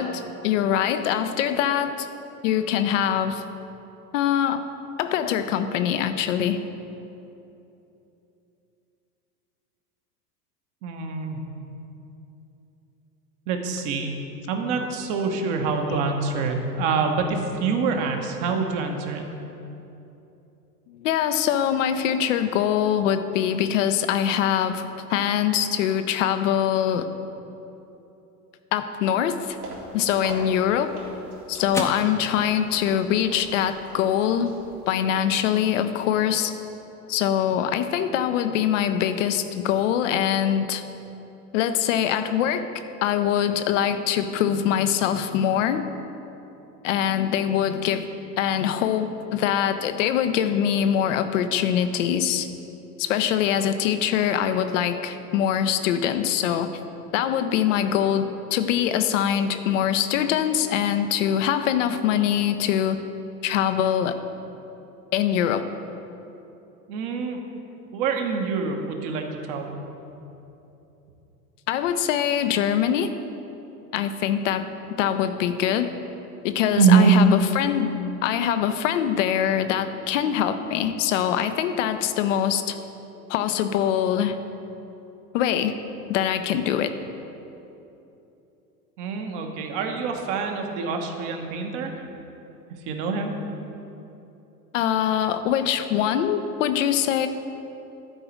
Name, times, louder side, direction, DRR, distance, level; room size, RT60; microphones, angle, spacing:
voice 1, 0.0-2.1 2.4-3.4 4.1-4.6 5.0-6.6 20.9-27.1 28.7-29.6 29.9-31.0 31.5-34.6 34.9-36.5 37.1-40.8 41.5-42.7 43.0-45.8 46.8-48.1 48.4-52.5 53.0-56.7 57.1-63.0 63.4-64.2 65.1-65.7 71.7-73.1 73.9-74.6 75.0-75.9 76.4-77.9 78.2-82.8 83.3-84.4 85.3-85.7 86.1-86.9 94.7-97.3, left 9 dB, 50° left, 9 dB, 0.7 m, -23 dB
voice 2, 10.8-11.4 13.5-14.1 14.5-19.2 66.9-67.4 67.9-69.8 76.7-77.1 89.0-92.0 92.8-93.3, right 5 dB, 45° right, 3 dB, 1.2 m, -25 dB
sound 1, 29.5-35.1, right 2 dB, 65° right, 2.4 m, -43 dB
sound 2, 30.5-39.0, left 2 dB, 5° left, 0.7 m, -41 dB
12.0 x 4.9 x 6.3 m, 2.9 s
figure-of-eight pair, 80°, 49 cm